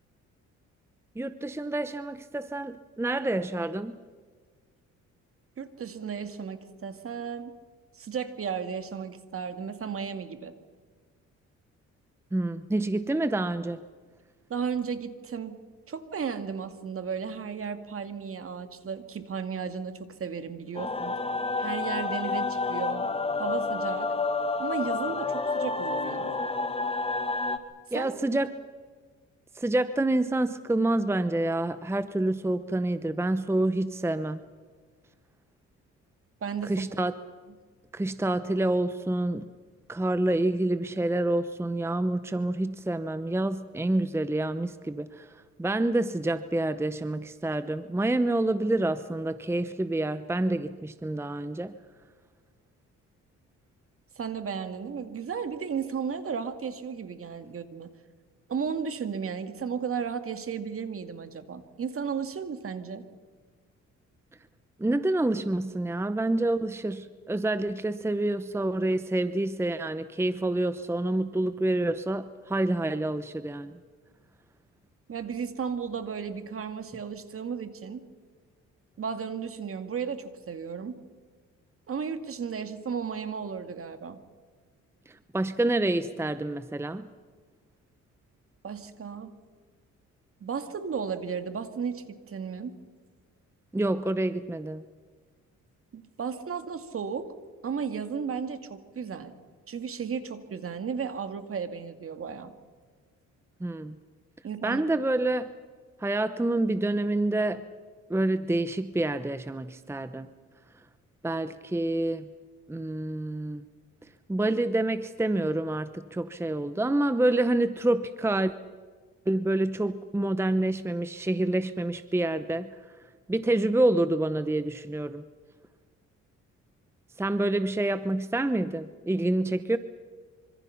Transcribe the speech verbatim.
Yurt dışında yaşamak istesen nerede yaşardın? Yurt dışında yaşamak istesem sıcak bir yerde yaşamak isterdim. Mesela Miami gibi. Hmm, hiç gittin mi daha önce? Daha önce gittim. Çok beğendim aslında böyle her yer palmiye ağaçlı ki palmiye ağacını da çok severim biliyorsun. Her yer denize çıkıyor. Hava sıcak. Ama yazın da çok sıcak oluyor. Ya Sen sıcak sıcaktan insan sıkılmaz bence ya. Her türlü soğuktan iyidir. Ben soğuğu hiç sevmem. ben de Kış severim. tat kış tatili olsun, karla ilgili bir şeyler olsun, yağmur çamur hiç sevmem. Yaz en güzeli ya mis gibi. Ben de sıcak bir yerde yaşamak isterdim. Miami olabilir aslında, keyifli bir yer. Ben de gitmiştim daha önce. Sen de beğendin değil mi? Güzel bir de insanları da rahat yaşıyor gibi geldi gözüme. Ama onu düşündüm yani gitsem o kadar rahat yaşayabilir miydim acaba? İnsan alışır mı sence? Neden alışmasın ya? Bence alışır. Özellikle seviyorsa, orayı sevdiyse yani keyif alıyorsa, ona mutluluk veriyorsa hayli hayli alışır yani. Ya biz İstanbul'da böyle bir karmaşaya alıştığımız için bazen onu düşünüyorum. Burayı da çok seviyorum. Ama yurt dışında yaşasam o Miami olurdu galiba. Başka nereyi isterdim mesela? Başka? Boston da olabilirdi. Boston'a hiç gittin mi? Yok, oraya gitmedim. Boston aslında soğuk ama yazın bence çok güzel. Çünkü şehir çok düzenli ve Avrupa'ya benziyor bayağı. Hmm. İnsanlar Ben de böyle hayatımın bir döneminde böyle değişik bir yerde yaşamak isterdim. Belki hmm, Bali demek istemiyorum, artık çok şey oldu ama böyle hani tropikal, böyle çok modernleşmemiş, şehirleşmemiş bir yerde bir tecrübe olurdu bana diye düşünüyorum. Sen böyle bir şey yapmak ister miydin? İlgini çekiyor.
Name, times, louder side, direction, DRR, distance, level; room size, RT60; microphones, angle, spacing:
voice 1, 1.2-4.0 12.3-13.8 27.9-28.5 29.5-34.4 36.6-37.1 37.9-39.5 39.9-51.7 64.8-73.8 85.1-87.1 93.7-94.8 103.6-104.0 104.6-105.5 106.0-107.7 108.1-110.3 111.2-112.3 112.7-113.7 114.0-118.5 119.3-122.8 123.3-125.2 127.2-129.8, right 1 dB, 10° right, 12 dB, 0.9 m, -27 dB
voice 2, 5.6-7.5 7.9-10.6 14.5-15.6 15.9-21.2 21.6-23.1 23.4-24.1 24.6-26.4 27.9-28.1 36.4-36.9 54.2-57.9 58.5-63.0 75.1-78.0 79.0-81.0 81.9-84.2 88.6-89.3 90.4-92.7 95.9-97.3 97.6-99.3 99.7-102.5 104.4-104.8, right 6 dB, 45° right, 9 dB, 2.2 m, -34 dB
sound 1, 20.7-27.6, left 3 dB, 20° left, 1.9 m, -29 dB
26.0 x 25.5 x 5.9 m, 1.5 s
cardioid pair, 90°, 30 cm